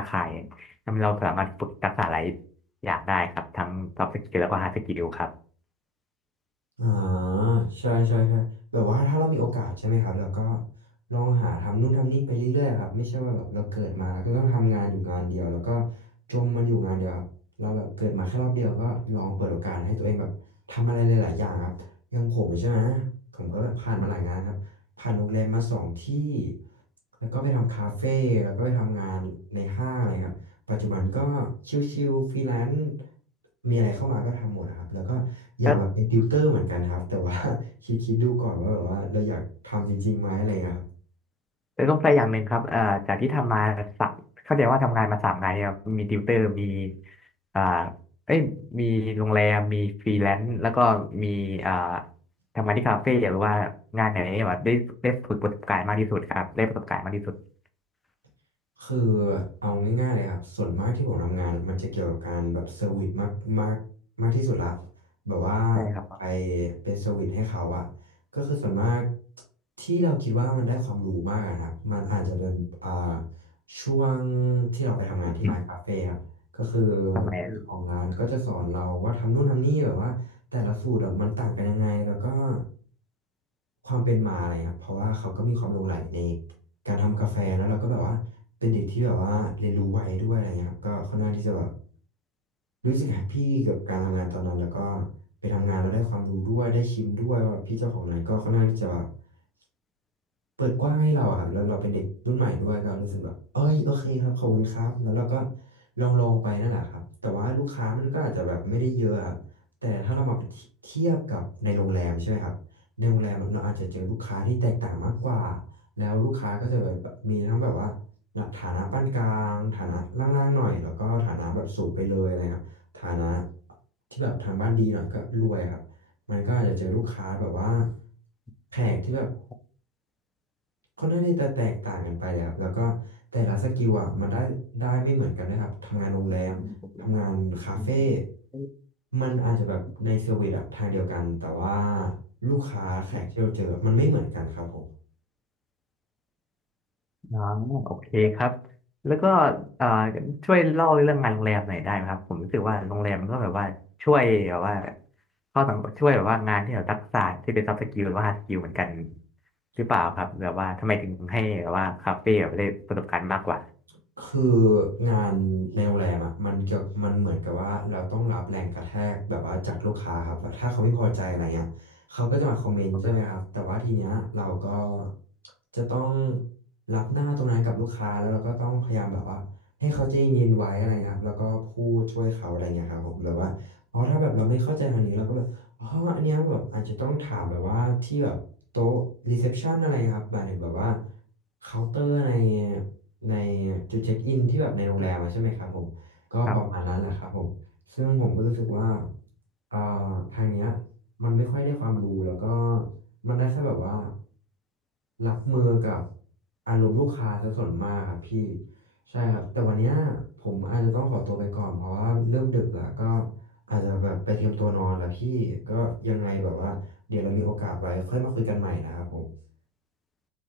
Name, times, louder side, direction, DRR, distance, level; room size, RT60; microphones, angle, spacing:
voice 1, 0.0-1.5 1.8-2.3 2.8-5.3 35.7-35.8 41.8-44.1 44.5-47.0 47.5-47.9 48.3-52.0 52.5-57.2 65.8-65.9 75.4-75.5 77.1-77.6 93.5-93.6 136.6-137.1 137.7-137.8 138.5-138.7 147.3-148.5 149.0-153.7 154.0-154.9 155.5-159.1 159.8-163.6 196.5-196.6, left 3 dB, 15° left, 6 dB, 0.5 m, -25 dB
voice 2, 6.8-8.4 8.7-10.6 11.1-15.8 16.3-17.2 17.6-20.3 20.7-21.9 22.1-23.0 23.3-24.5 25.0-26.5 27.2-30.3 30.7-32.9 33.6-40.8 58.8-63.8 64.2-64.9 65.2-65.9 66.2-67.9 68.3-69.1 69.8-73.2 73.7-75.6 75.9-76.2 76.6-77.3 77.7-82.6 83.8-86.4 86.8-88.2 88.6-91.7 92.8-95.0 95.4-99.1 100.6-105.5 106.0-109.3 109.8-112.5 113.0-115.6 116.0-117.9 118.3-122.6 122.9-123.4 124.1-125.8 126.3-127.9 128.7-129.3 131.0-136.6 137.0-138.2 139.1-142.1 142.4-144.8 164.2-175.1 175.7-176.4 176.9-179.4 179.8-188.4 188.7-191.0 191.6-192.8 193.2-197.5 197.9-199.1 199.7-200.8 201.2-202.8 203.2-204.1 205.2-206.0 206.7-208.6 209.1-213.3 213.7-216.8 217.1-219.3, equal, 90° right, 1 dB, 0.8 m, -26 dB
3.3 x 3.0 x 2.8 m, 0.42 s
figure-of-eight pair, 70°, 0 cm